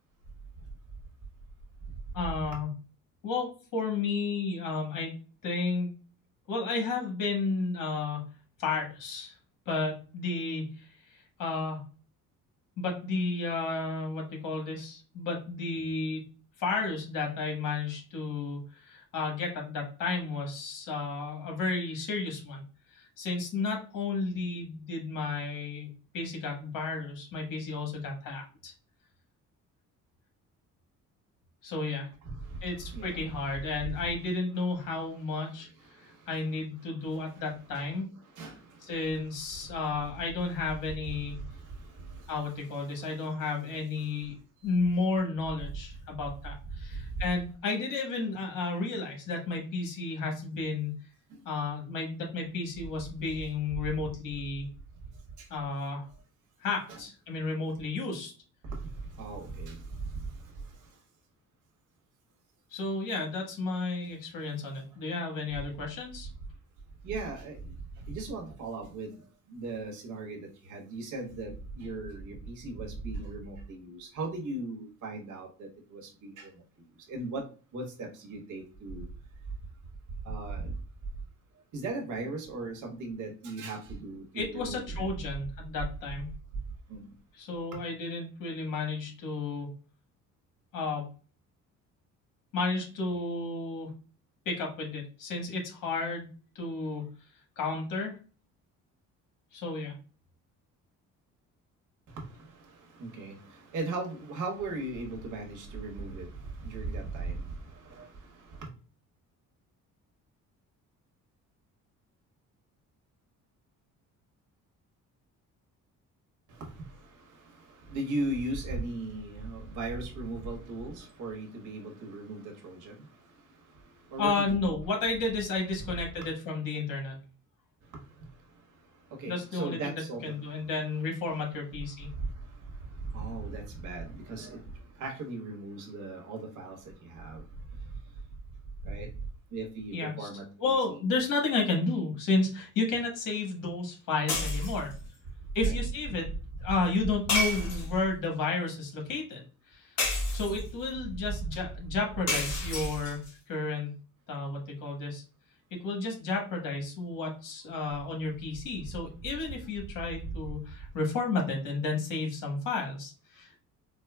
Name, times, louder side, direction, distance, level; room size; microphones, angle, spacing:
voice 1, 2.1-2.7 3.2-5.1 5.4-5.9 6.5-8.3 8.6-9.3 9.6-11.8 12.8-16.2 16.6-22.6 22.9-28.7 31.6-32.1 32.6-35.7 36.0-38.1 38.9-41.3 42.3-44.3 44.6-51.0 51.4-54.7 55.5-56.1 56.6-58.3 62.7-66.3 84.3-86.3 87.3-89.7 90.7-91.1 92.5-93.9 94.4-96.3 96.5-97.1 97.6-98.2 99.5-100.0 124.2-127.2 129.3-132.1 139.9-140.3 140.6-144.9 145.5-146.3 146.6-149.4 149.7-149.9 150.3-153.2 153.5-153.9 154.3-155.2 155.7-163.6, left 3 dB, 75° left, 1.4 m, -32 dB
voice 2, 32.9-33.3 37.7-37.9 38.4-38.6 55.4-55.5 56.9-57.0 59.2-59.8 67.0-67.6 68.1-69.2 69.5-76.5 77.1-77.4 77.7-79.1 80.3-80.7 81.7-85.1 86.9-87.1 102.2-102.3 103.0-106.3 106.6-107.5 107.8-108.1 117.9-123.0 124.1-124.6 129.2-130.3 133.1-134.6 135.0-136.8 137.1-137.4 138.8-139.1 139.5-140.7 145.6-145.8, right 2 dB, 65° right, 1.1 m, -37 dB
sound 1, 144.3-144.9 147.3-148.1 150.0-150.8 152.3-153.3, left 2 dB, 55° left, 1.1 m, -30 dB
4.4 x 2.1 x 2.2 m
cardioid pair, 125°, 32 cm